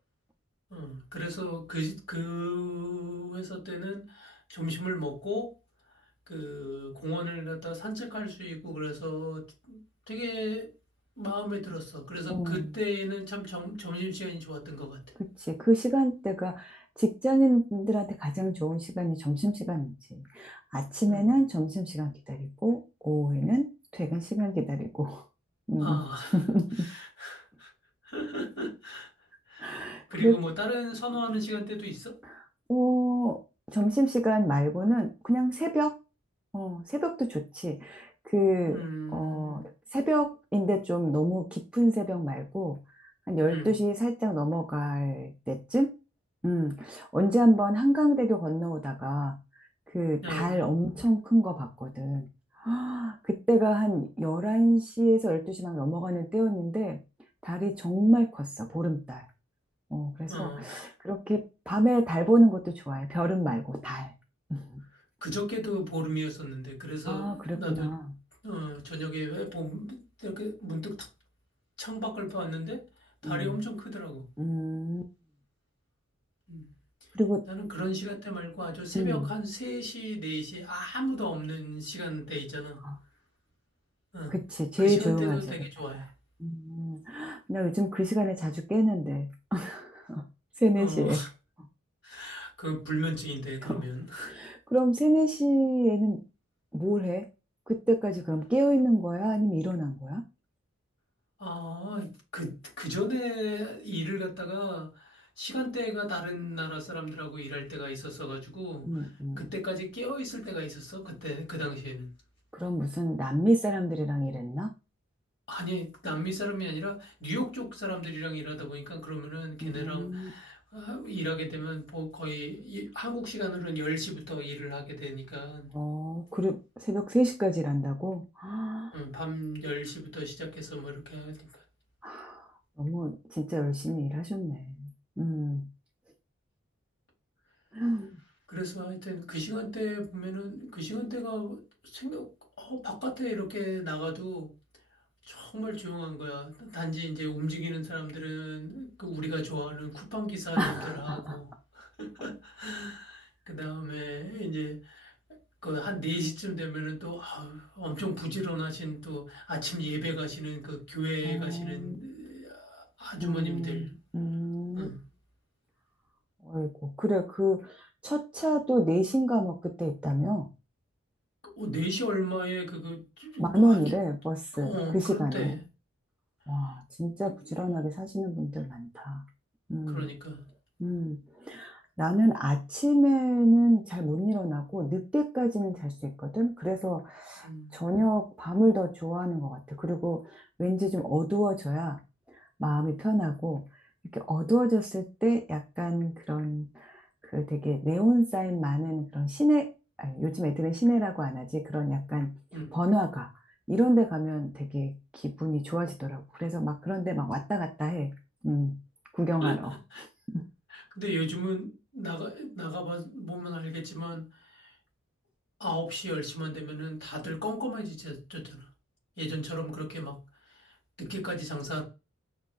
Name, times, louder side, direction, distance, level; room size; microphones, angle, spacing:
voice 1, 0.7-5.5 6.3-9.8 10.1-10.7 11.2-15.0 21.1-21.4 25.8-26.4 26.9-27.7 28.0-29.1 29.5-32.1 38.7-39.6 43.5-43.7 50.2-50.7 60.3-60.9 65.2-67.9 68.4-71.0 71.8-72.8 73.2-74.3 76.5-76.7 77.5-82.8 84.1-84.3 84.8-86.1 90.7-91.3 92.0-94.4 101.4-109.1 109.4-112.1 115.5-125.8 128.9-131.5 138.5-141.6 141.9-142.3 142.6-144.5 145.2-155.1 155.6-163.9 164.7-165.0 171.5-174.0 174.5-175.6 179.9-180.5 187.4-188.1 202.5-202.8 209.4-209.6 209.9-210.1 210.7-214.3 214.6-214.7 215.6-218.6 219.2-220.2 221.0-221.8, equal, 55° left, 1.9 m, -35 dB
voice 2, 12.3-12.7 15.4-25.2 25.7-26.0 26.3-26.9 29.6-30.4 32.7-33.4 33.7-36.0 36.5-38.8 39.1-39.6 39.9-42.8 43.3-45.9 46.4-49.3 49.9-52.3 52.6-57.0 57.4-59.2 59.9-64.1 64.5-64.8 67.1-68.0 73.2-73.6 74.4-75.1 77.1-77.4 78.9-79.3 82.8-82.9 84.3-85.4 86.4-90.2 90.6-91.2 93.6-93.8 94.2-96.2 96.7-97.3 97.7-100.2 108.8-109.5 112.5-114.7 119.6-120.3 125.7-128.9 132.0-132.5 132.8-134.9 135.2-135.7 137.7-138.2 150.6-151.4 161.2-162.0 163.2-164.9 166.4-170.5 173.4-175.5 176.5-179.2 179.7-180.1 180.8-192.0 192.6-193.6 194.1-199.7 200.0-202.3 202.7-203.3 203.7-208.1 208.4-208.8 209.1-209.7 210.3-210.4, equal, 5° right, 0.3 m, -28 dB
5.9 x 2.6 x 2.3 m
head